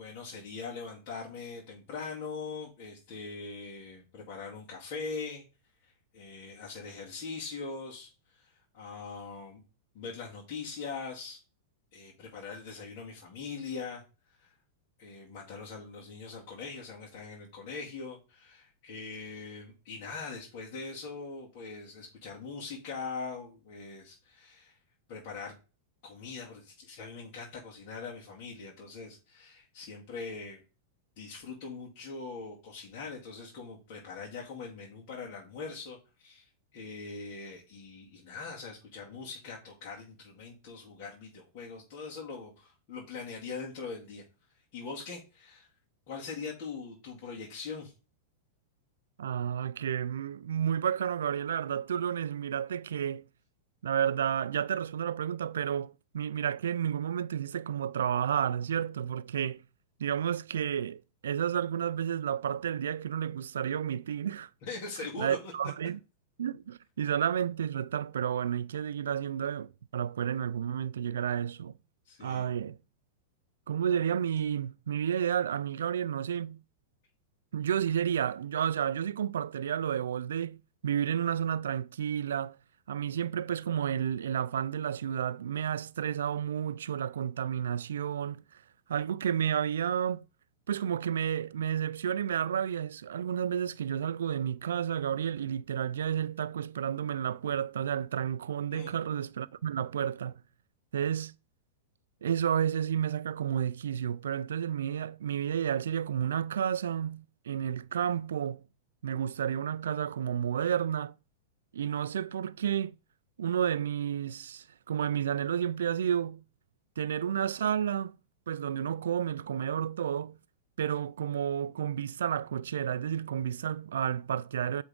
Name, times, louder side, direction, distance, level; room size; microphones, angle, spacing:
voice 1, 0.0-5.4 5.8-9.6 9.9-11.4 11.9-14.0 14.4-14.5 15.0-24.8 25.1-25.5 26.0-30.6 31.2-44.2 44.7-45.7 46.1-47.9 64.6-65.5 72.1-72.5 98.7-98.9, left 4 dB, 50° left, 2.2 m, -42 dB
voice 2, 49.2-53.2 53.8-59.6 60.0-64.5 65.2-66.0 66.4-71.8 72.2-72.8 73.7-76.6 77.5-82.6 82.9-88.4 88.9-90.3 90.7-100.4 100.9-101.3 102.2-108.6 109.0-111.1 111.7-113.0 113.4-116.4 117.0-118.1 118.5-120.4 120.8-124.8, right 9 dB, 80° right, 0.3 m, -31 dB
8.1 x 3.5 x 3.6 m
hypercardioid pair, 120°, 0 cm